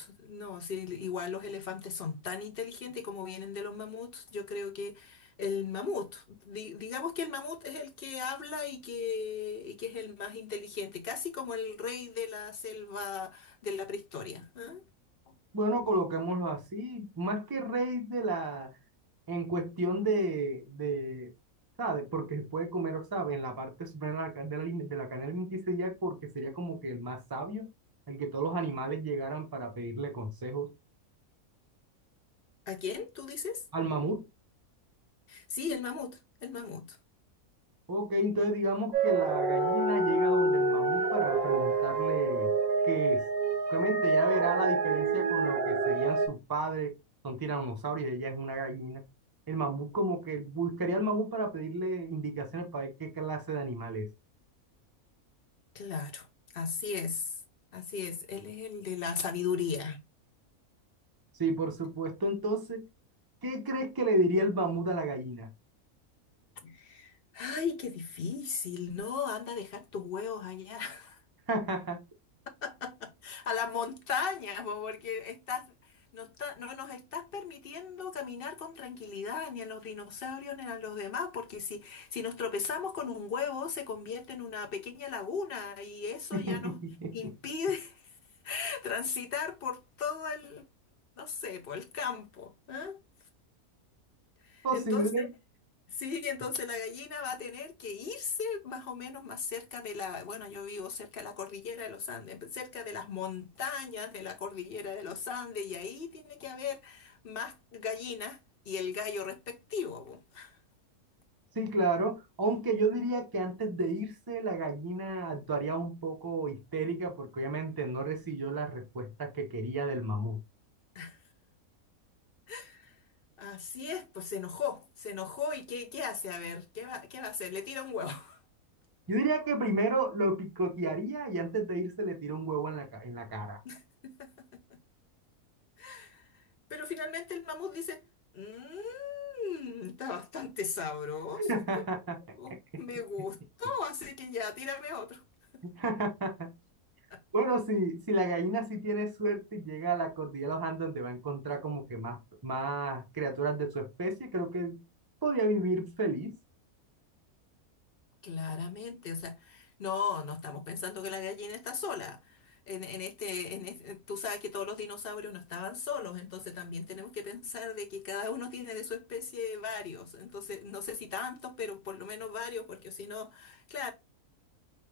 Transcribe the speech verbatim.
No, sí, igual los elefantes son tan inteligentes y como vienen de los mamuts, yo creo que el mamut, di- digamos que el mamut es el que habla y que, y que es el más inteligente, casi como el rey de la selva de la prehistoria. ¿Ah? Bueno, coloquémoslo así, más que rey de la, en cuestión de, de, ¿sabes? Porque se puede comer, ¿sabes? En la parte suprema de la, cadena alim- de la cadena alimenticia sería porque sería como que el más sabio, el que todos los animales llegaran para pedirle consejos ¿A quién tú dices? al mamut. Sí, el mamut, el mamut. Ok, entonces digamos que la gallina llega donde el mamut para preguntarle qué es. Obviamente ya verá la diferencia con lo que serían sus padres, son tiranosaurios, ella es una gallina. El mamut como que buscaría al mamut para pedirle indicaciones para ver qué clase de animal es. Claro, así es, así es. Él es el de la sabiduría. Sí, por supuesto. Entonces, ¿qué crees que le diría el mamut a la gallina? Ay, qué difícil, ¿no? Anda a dejar tus huevos allá, a la montaña, po, porque estás, no, está- no nos estás permitiendo caminar con tranquilidad, ni a los dinosaurios ni a los demás, porque si, si nos tropezamos con un huevo, se convierte en una pequeña laguna y eso ya nos impide transitar por todo el, no sé, por el campo. ¿Ah? Entonces, Posible. sí, entonces la gallina va a tener que irse más o menos más cerca de la, bueno, yo vivo cerca de la cordillera de los Andes, cerca de las montañas de la cordillera de los Andes, y ahí tiene que haber más gallinas y el gallo respectivo, po. Sí, claro, aunque yo diría que antes de irse la gallina actuaría un poco histérica porque obviamente no recibió las respuestas que quería del mamut. Así es, pues se enojó, se enojó y ¿qué, qué hace? A ver, ¿qué va, qué va a hacer? Le tira un huevo. Yo diría que primero lo picotearía y antes de irse le tira un huevo en la, ca- en la cara. Pero finalmente el mamut dice, mmm, está bastante sabroso este huevo, me gustó, así que ya, tírame otro. Bueno, si, si la gallina sí tiene suerte y llega a la cordillera de los Andes donde va a encontrar como que más, más criaturas de su especie, creo que podría vivir feliz. Claramente, o sea, no, no estamos pensando que la gallina está sola. En, en este, en este- tú sabes que todos los dinosaurios no estaban solos, entonces también tenemos que pensar de que cada uno tiene de su especie varios. Entonces, no sé si tantos, pero por lo menos varios, porque si no, claro.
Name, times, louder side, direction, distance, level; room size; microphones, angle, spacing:
voice 1, 0.0-14.8 15.3-15.4 32.7-33.6 35.3-37.0 55.7-56.3 56.5-57.3 57.7-60.0 66.6-71.2 72.6-86.8 87.1-88.0 88.4-90.6 91.2-93.0 94.4-95.3 95.9-108.4 108.7-110.6 120.9-121.2 122.5-122.9 123.4-128.4 133.6-134.8 135.8-136.4 136.7-138.0 138.3-141.5 141.8-141.9 142.3-145.2 145.5-145.6 147.1-147.2 158.2-173.9, left 6 dB, 45° left, 0.8 m, -37 dB
voice 2, 15.5-18.7 19.3-21.3 21.8-27.7 28.1-30.7 33.7-34.2 37.9-42.5 42.8-43.2 43.7-47.0 47.2-49.0 49.5-54.1 61.4-62.8 63.4-65.5 71.5-72.0 86.3-87.3 94.6-95.3 111.5-120.4 129.1-133.6 141.4-142.2 143.2-143.3 145.6-146.5 147.3-154.8 155.2-156.3, right 2 dB, 20° right, 0.6 m, -32 dB
sound 1, 38.9-46.3, right 3 dB, 75° right, 1.6 m, -27 dB
5.4 x 2.4 x 3.2 m
omnidirectional pair, 1.5 m